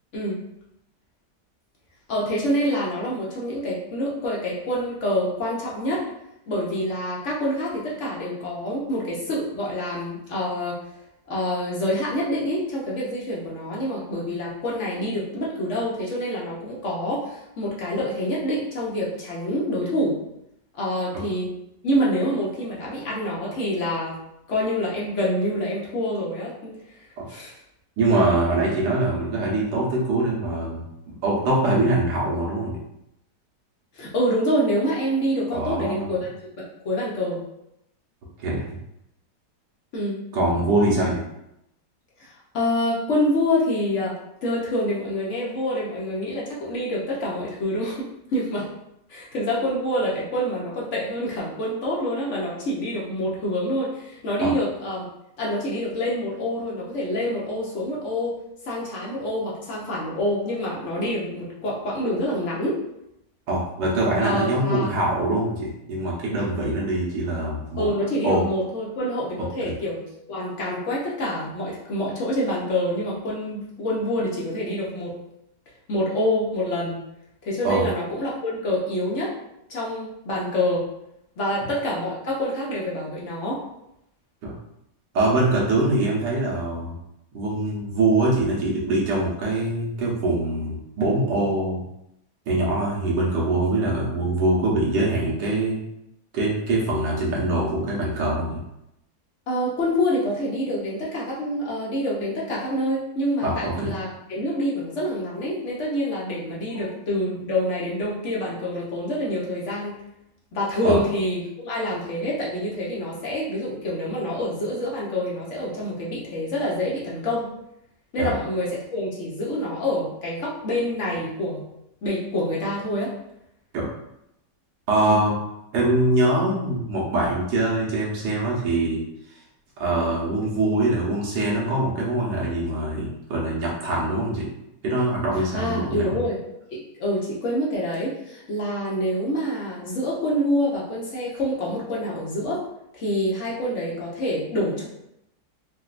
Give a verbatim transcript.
Ừm. Ờ, thế cho nên là nó là một trong những cái nước c cái quân cờ quan trọng nhất, bởi vì là các quân khác thì tất cả đều có một cái sự, gọi là, ờ, ờ, giới hạn nhất định ấy, trong cái việc di chuyển của nó. Nhưng mà bởi vì là quân này đi được bất cứ đâu, thế cho nên là nó cũng có một cái lợi thế nhất định trong việc tránh đối thủ. Ờ, thì nhưng mà nếu mà một khi mà đã bị ăn nó thì là coi như là em gần như là em thua rồi á. Ờ. Nhưng mà hồi nãy chị nói là mình có thể đi tốt tới cuối để mà ồ, tốt có thể biến thành hậu mà, đúng hông chị? Ừ, đúng rồi, nếu mà em đi được con tốt để đến Ờ. cuối bàn c b cuối bàn cờ. Ô kê. Ừm. Còn vua thì sao chị? Ờ, quân vua thì, ờ, th thường thì mọi người nghe vua thì mọi người nghĩ là chắc cũng đi được tất cả mọi thứ, đúng không? Nhưng mà thực ra quân vua là cái quân mà nó còn tệ hơn cả quân tốt luôn á, là nó chỉ đi được một hướng thôi. Nó đi Ờ. được, ờm, à, nó chỉ đi được lên một ô thôi, nó có thể lên một ô, xuống một ô, sang trái một ô hoặc sang phải một ô, nhưng mà nó đi được một quãng quãng đường rất là ngắn. Ồ, về cơ bản là nó Ờ, giống quân và hậu, đúng hông chị? Nhưng mà cái đơn vị nó đi chỉ là một Ừ, nó chỉ đi được ô. một thôi. Quân hậu thì có Ô thể, kê. kiểu, toàn càn quét tất cả mọi th mọi chỗ trên bàn cờ, nhưng mà quân quân vua thì chỉ có thể đi được một một ô một lần. Thế cho nên là Ờ. nó cũng là quân cờ yếu nhất trong bàn cờ, và tất cả mọi các quân khác đều phải bảo vệ nó. Ờ. Ở bên cờ tướng thì em thấy là quân vua á chị, nó chỉ được đi trong một cái cái vùng bốn ô nhỏ nhỏ thôi, thì bên cờ vua hông biết là quân vua có bị giới hạn cái cái cái phần nào trên bản đồ của cái bàn cờ hông nhỉ? Ờ, quân vua thì có thể đi được đến tất cả các ờ, đi được đến tất cả các nơi, nhưng mà Ờ, tại ô vì kê. là cái nước đi của nó rất là ngắn ấy, nên tất nhiên là để mà đi được từ đầu này đến đầu kia bàn cờ nó tốn rất là nhiều thời gian. Và thường Ờ. thì không ai làm thế hết, tại vì như thế thì nó sẽ ví dụ, kiểu, nếu mà nó ở giữa giữa bàn cờ thì nó sẽ ở trong một cái vị thế rất là dễ bị tấn công. Nên là Dạ. mọi người sẽ thường chỉ giữ nó ở cái góc bên này của bề của người ta thôi á. Rồi. Ờ, em nhớ một bạn chơi cho em xem á thì, ờ, quân vua với lại quân xe nó có một cái mối quan hệ gì mà, gọi là, nhập thành, đúng hông chị? Cái đó hoạt động như sao? À, Như thế ừ, đúng nào? rồi. Chị ừ, chị quên mất cái đấy. Là nếu mà giữa quân vua và quân xe không có một quân nào ở giữa, thì hai quân đấy có thể đổi ch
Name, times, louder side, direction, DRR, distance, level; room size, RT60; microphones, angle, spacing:
voice 1, 2.1-6.1 6.5-10.8 11.3-20.2 20.7-21.5 21.8-24.2 24.5-26.8 27.3-27.5 33.9-36.3 36.6-37.4 39.9-40.2 42.2-44.1 44.4-48.7 49.1-55.1 55.4-58.4 58.6-62.8 64.2-64.9 67.8-70.0 70.3-75.1 75.9-77.0 77.4-79.3 79.7-80.8 81.4-83.6 99.5-110.0 110.5-117.5 118.1-121.6 122.0-123.1 125.0-125.2 135.5-136.4 136.7-142.6 142.9-144.9, left 1 dB, 60° left, -5 dB, 0.8 m, -26 dB
voice 2, 28.0-32.8 35.5-36.1 38.4-38.6 40.3-41.2 54.4-54.5 63.5-67.9 68.2-68.4 77.6-77.9 84.4-84.5 85.1-86.9 87.3-91.8 92.5-95.8 96.3-98.6 103.4-103.9 110.8-111.0 118.2-118.4 123.7-123.9 124.9-125.3 125.7-129.0 129.8-134.5 134.8-136.2, right 2 dB, 90° right, -4 dB, 1.5 m, -23 dB
4.0 x 2.2 x 2.4 m, 0.82 s
omnidirectional pair, 1.8 m